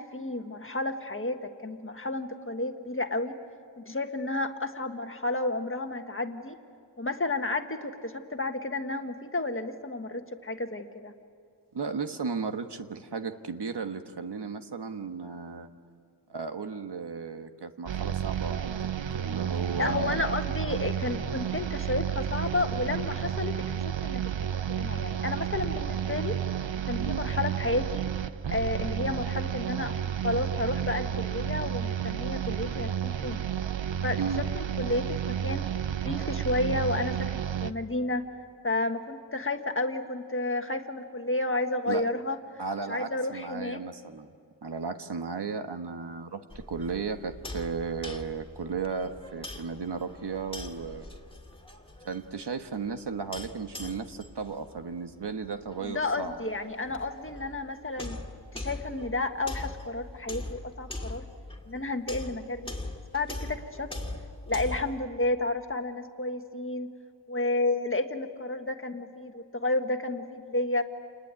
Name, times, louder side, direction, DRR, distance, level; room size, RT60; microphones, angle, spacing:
voice 1, 0.0-3.4 3.8-6.6 7.0-11.1 19.8-23.7 24.0-24.3 24.7-26.4 26.9-28.1 28.5-33.4 34.0-34.2 34.5-35.7 36.0-38.3 38.6-42.4 42.9-43.8 55.8-58.2 58.5-61.2 61.6-62.7 63.1-63.9 64.5-66.9 67.3-70.8, left 2 dB, 30° left, 5 dB, 1.6 m, -31 dB
voice 2, 11.7-15.7 16.3-20.3 27.0-27.2 34.2-34.4 41.9-42.1 42.6-44.3 44.6-46.4 46.7-51.1 52.0-56.4, right 5 dB, 65° right, 7 dB, 1.5 m, -35 dB
sound 1, 17.9-37.7, right 9 dB, 80° right, 0.9 m, -31 dB
sound 2, 46.5-65.0, left 2 dB, 10° left, 2.3 m, -42 dB
29.0 x 20.5 x 9.6 m, 2.3 s
wide cardioid pair, 110°, 44 cm